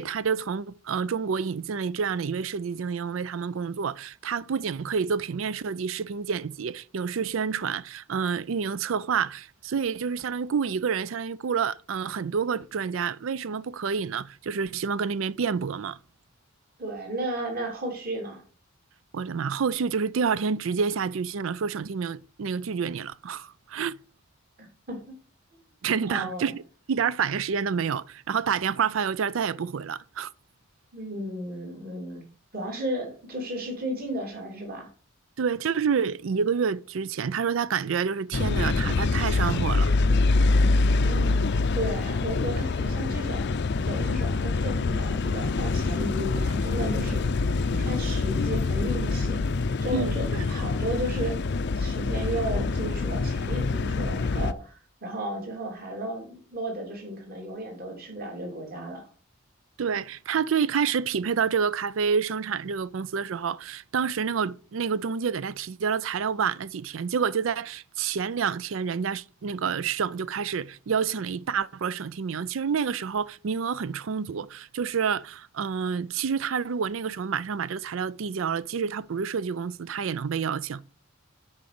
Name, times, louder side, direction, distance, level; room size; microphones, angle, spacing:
voice 1, 0.0-16.0 19.1-23.9 25.8-26.6 26.9-30.3 35.4-39.9 49.9-50.5 59.8-80.8, right 6 dB, 70° right, 0.4 m, -28 dB
voice 2, 16.8-18.4 24.6-25.0 26.1-26.5 30.9-32.2 32.5-34.9 41.0-43.4 43.8-47.2 47.7-49.4 49.8-51.4 51.7-59.0, right 1 dB, 50° right, 3.3 m, -34 dB
sound 1, 38.3-54.5, left 3 dB, 55° left, 0.5 m, -25 dB
8.8 x 5.1 x 6.0 m
head